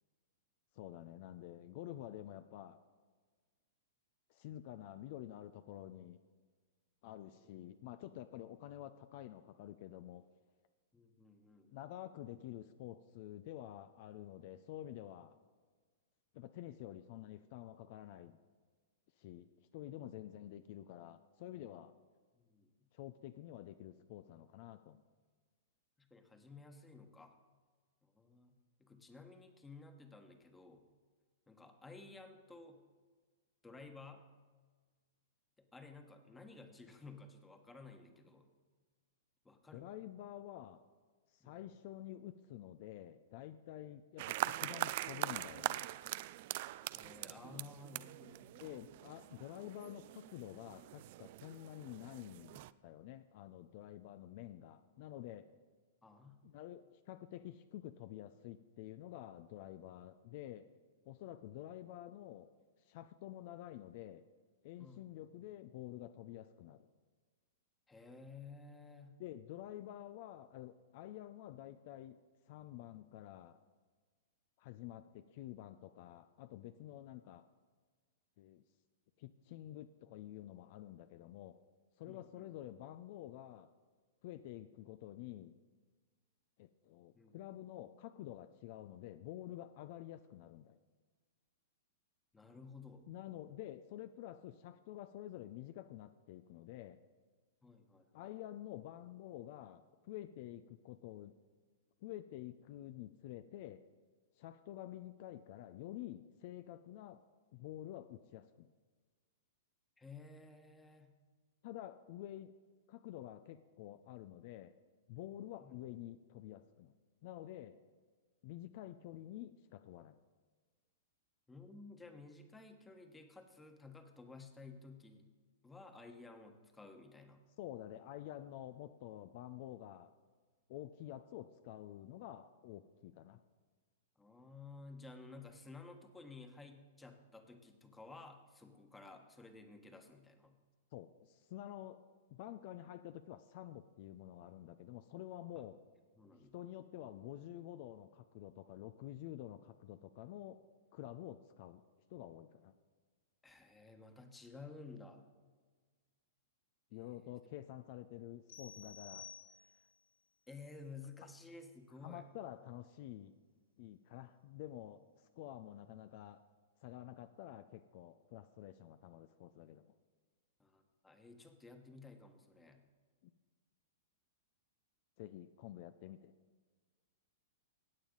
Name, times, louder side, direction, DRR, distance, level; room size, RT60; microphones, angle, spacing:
voice 1, 0.7-2.8 4.3-6.2 7.0-10.2 11.7-15.4 16.3-18.4 19.2-19.5 19.7-21.9 22.9-25.0 39.7-40.8 41.3-45.8 48.6-55.5 56.4-60.7 61.1-62.5 62.8-64.2 64.6-66.9 69.2-72.2 72.5-73.6 74.6-77.5 78.4-78.6 79.2-81.6 82.0-83.7 84.2-85.5 86.6-90.8 93.1-97.0 98.1-101.3 102.0-103.8 104.4-107.3 107.5-108.7 111.6-112.5 112.9-114.7 115.1-116.9 117.2-117.8 118.4-120.2 127.6-130.1 130.7-133.4 140.9-142.0 142.3-145.8 146.5-150.6 150.9-151.8 152.1-152.8 156.9-159.3 162.0-163.4 163.8-166.4 166.8-169.9 173.2-173.3 175.2-176.3, left 13 dB, 55° left, 11 dB, 0.5 m, -49 dB
voice 2, 10.9-11.7 22.3-22.9 26.0-27.4 28.0-30.8 31.5-32.8 33.6-34.2 35.6-38.5 39.4-39.9 41.4-41.7 46.9-48.5 56.0-56.4 64.8-65.1 67.9-69.2 82.0-82.5 87.1-87.3 92.3-93.1 97.6-98.2 110.0-111.1 115.6-115.8 121.5-125.3 125.6-127.4 134.2-140.6 146.1-146.6 153.4-155.2 156.9-157.4 160.5-162.2 165.7-165.8 170.6-172.8, left 3 dB, 10° left, 6 dB, 1.2 m, -54 dB
sound 1, 44.2-52.7, right 16 dB, 55° right, 0.3 m, -43 dB
sound 2, 158.5-160.0, left 6 dB, 70° left, 2.1 m, -53 dB
16.0 x 8.5 x 3.9 m, 1.5 s
hypercardioid pair, 120°, 0 cm